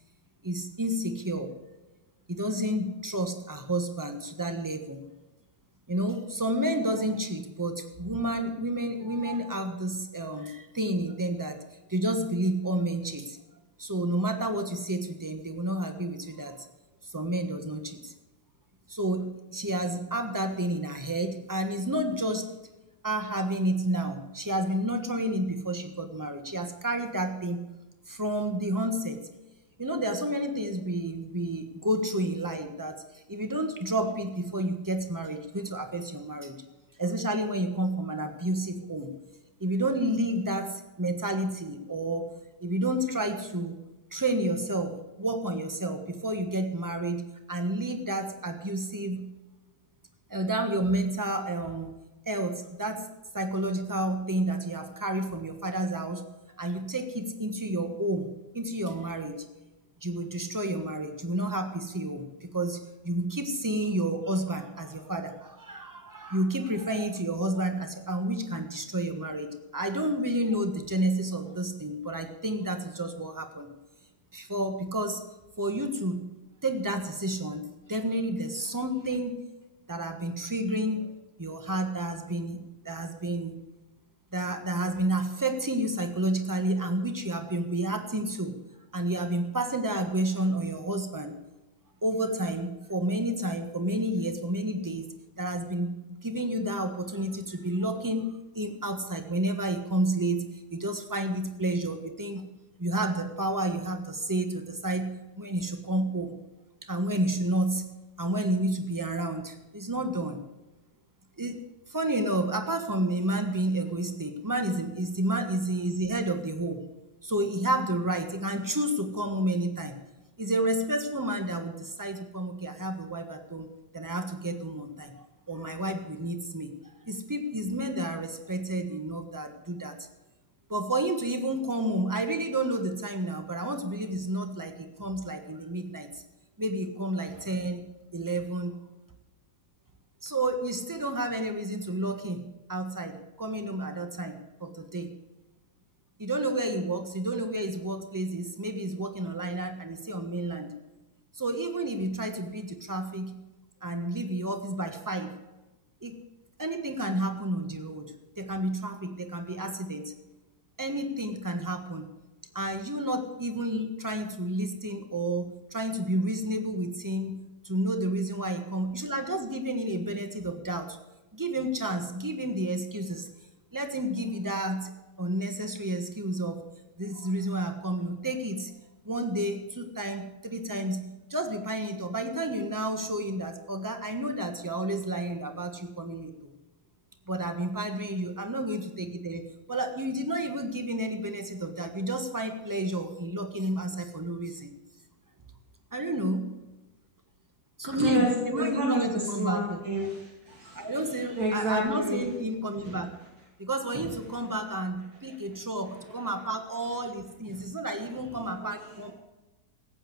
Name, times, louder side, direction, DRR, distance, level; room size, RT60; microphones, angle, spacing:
voice 1, 0.4-1.5 2.3-5.0 5.9-11.6 11.9-13.4 13.8-16.7 17.0-18.1 18.9-22.5 23.0-27.6 28.1-29.2 29.8-36.6 37.0-39.1 39.6-42.3 42.6-43.7 44.1-47.2 47.5-49.3 50.3-51.9 52.3-53.1 53.3-56.2 56.6-58.3 58.5-59.4 60.0-73.7 74.3-75.2 75.6-76.3 76.6-79.4 79.9-81.1 81.4-83.5 84.3-88.6 88.9-91.3 92.0-95.1 95.4-100.4 100.7-102.5 102.8-106.3 106.8-107.8 108.2-110.4 111.4-111.6 111.9-116.8 117.2-120.0 120.4-123.7 123.9-126.7 127.1-130.0 130.7-136.2 136.6-137.9 138.1-138.8 140.2-142.4 142.7-145.1 146.2-150.7 151.3-153.3 153.8-155.4 156.0-156.2 156.6-158.0 158.4-160.1 160.8-162.1 162.5-167.4 167.6-171.0 171.3-173.3 173.7-174.9 175.2-176.6 177.0-178.7 179.0-181.0 181.3-186.5 187.3-194.7 195.9-196.5 197.8-199.8 200.7-203.1 203.6-209.1, right 1 dB, 10° right, 7 dB, 1.1 m, -30 dB
voice 2, 198.0-199.0 199.4-200.9 201.3-202.3 202.8-203.0 208.6-208.7, right 2 dB, 70° right, -1 dB, 3.5 m, -29 dB
14.5 x 9.0 x 8.0 m, 1.0 s
omnidirectional pair, 2.2 m